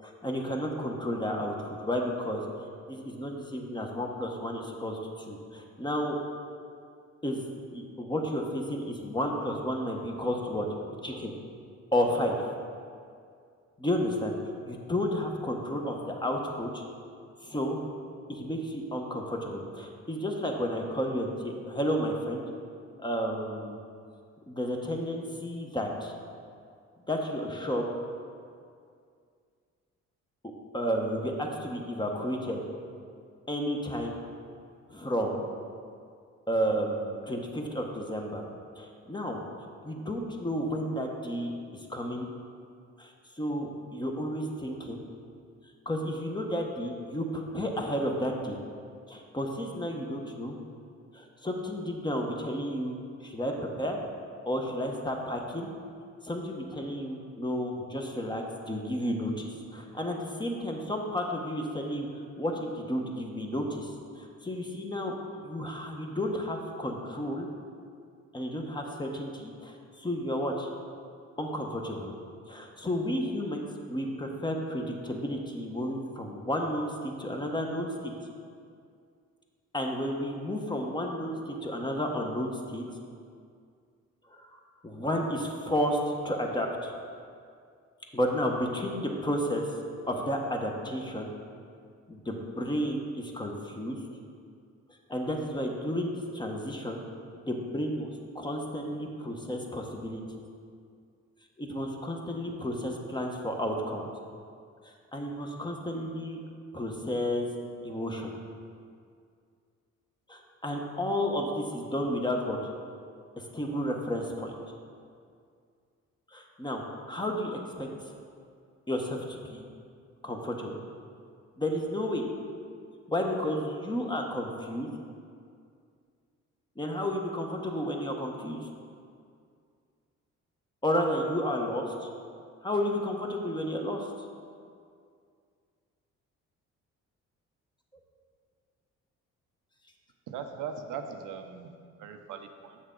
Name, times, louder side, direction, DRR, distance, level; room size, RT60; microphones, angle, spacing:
voice 1, 0.0-2.4 2.9-6.2 7.2-7.4 7.7-10.7 11.0-11.3 11.9-12.5 13.8-14.4 14.7-16.8 17.4-17.8 18.3-22.4 23.0-23.8 24.5-26.1 27.1-28.1 30.7-32.6 33.5-34.2 34.9-35.4 36.5-38.4 38.7-39.4 39.8-42.3 43.0-45.0 45.9-48.6 49.1-50.6 51.1-53.0 53.2-54.0 54.4-55.7 56.2-62.1 62.4-67.5 68.3-70.7 71.4-72.1 72.5-78.1 79.7-82.8 84.3-86.9 88.1-89.6 90.1-91.3 92.1-94.0 95.1-97.0 97.4-98.1 98.3-100.2 101.6-104.0 104.8-106.4 106.7-107.5 107.8-108.3 110.3-112.6 113.4-114.5 116.3-117.9 118.9-119.6 120.2-120.8 121.6-122.2 123.1-124.9 126.8-128.7 130.8-132.1 132.6-134.1, equal, 15° left, 1 dB, 0.9 m, -32 dB
voice 2, 140.3-142.8, right 6 dB, 85° right, 6 dB, 0.6 m, -40 dB
7.1 x 6.3 x 3.7 m, 2.2 s
cardioid pair, 90°, 30 cm